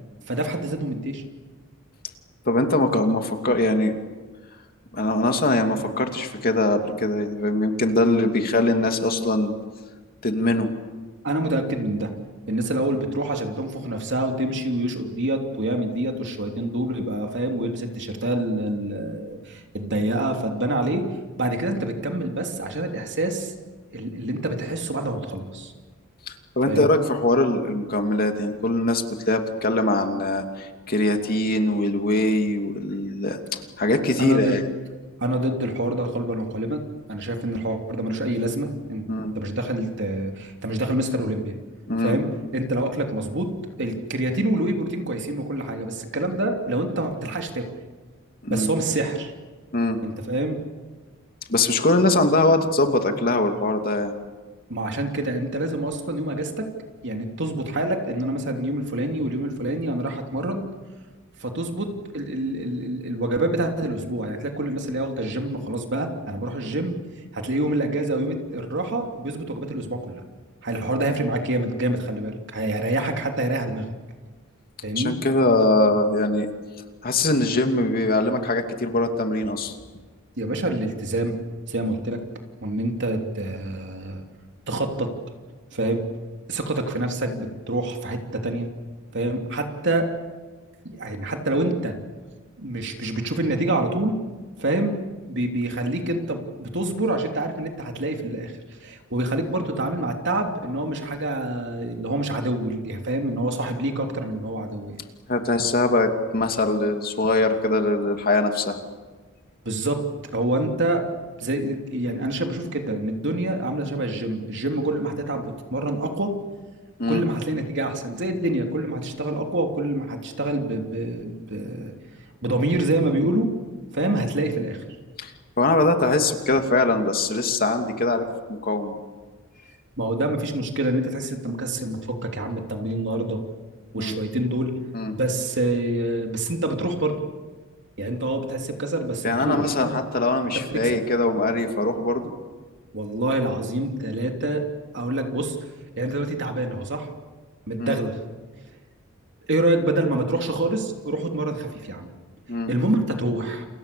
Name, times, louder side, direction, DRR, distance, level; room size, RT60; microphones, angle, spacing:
voice 1, 0.3-1.2 11.2-12.1 12.5-21.0 21.4-23.5 23.9-25.7 26.7-26.9 34.2-34.6 35.2-39.0 39.3-41.5 42.0-43.5 43.8-47.7 48.5-49.3 50.0-50.6 54.7-56.7 57.0-60.6 61.4-66.9 67.3-70.2 70.6-73.9 74.8-75.1 80.4-81.4 81.7-82.2 82.6-84.2 84.7-85.1 85.7-86.1 86.5-88.7 89.1-90.1 90.8-91.9 92.6-94.2 94.6-95.0 95.3-98.5 98.8-105.0 109.6-110.0 110.3-111.0 111.4-116.3 117.1-121.9 122.4-123.5 123.9-124.8 130.0-133.4 133.9-134.7 135.1-137.2 138.0-139.9 140.4-140.5 140.8-140.9 142.9-144.6 144.9-145.6 146.0-147.1 147.7-148.2 149.5-152.1 152.7-153.6, right 1 dB, 60° right, 3 dB, 3.2 m, -26 dB
voice 2, 2.4-4.0 4.9-9.5 10.2-10.7 26.3-34.6 39.1-39.3 41.9-42.2 48.4-48.7 49.7-50.0 51.5-54.1 75.0-76.5 77.0-79.8 105.3-108.8 117.0-117.2 125.2-125.3 125.6-129.0 134.0-134.2 134.9-135.2 139.2-142.3 147.8-148.0 152.5-152.7, left 2 dB, 45° left, 5 dB, 2.6 m, -22 dB
29.5 x 29.0 x 7.0 m, 1.3 s
head